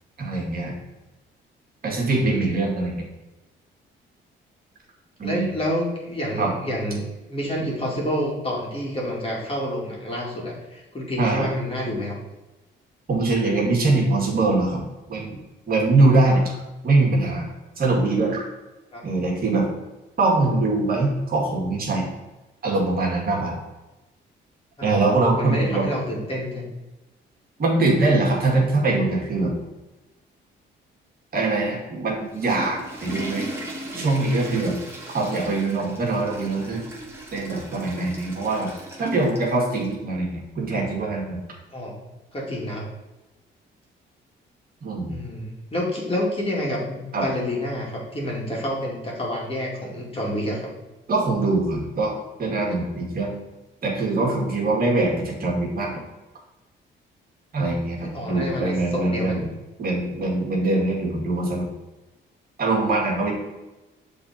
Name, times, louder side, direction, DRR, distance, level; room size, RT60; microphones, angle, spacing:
voice 1, 0.2-0.7 1.8-3.0 5.2-5.5 6.4-6.5 11.2-11.5 13.1-14.8 15.1-15.4 15.7-16.4 16.8-17.5 17.8-18.4 19.0-19.7 20.2-22.1 22.6-23.5 24.8-25.8 27.6-29.5 31.3-33.5 33.9-34.8 35.1-36.8 37.3-38.7 39.0-41.4 44.8-45.1 47.1-47.3 51.1-52.1 52.4-53.3 53.8-55.9 57.5-59.4 59.8-61.6 62.6-63.3, right 2 dB, 50° right, -2 dB, 2.0 m, -22 dB
voice 2, 2.0-2.5 5.2-7.0 7.3-12.2 18.9-19.0 24.8-25.0 25.4-26.6 41.7-42.0 42.3-42.9 45.1-50.7 58.1-59.5, left 1 dB, 30° left, -4 dB, 2.3 m, -28 dB
Water / Toilet flush, 32.1-39.9, right 1 dB, 10° right, 1.7 m, -37 dB
7.0 x 3.8 x 4.2 m, 1.1 s
cardioid pair, 90°, 20 cm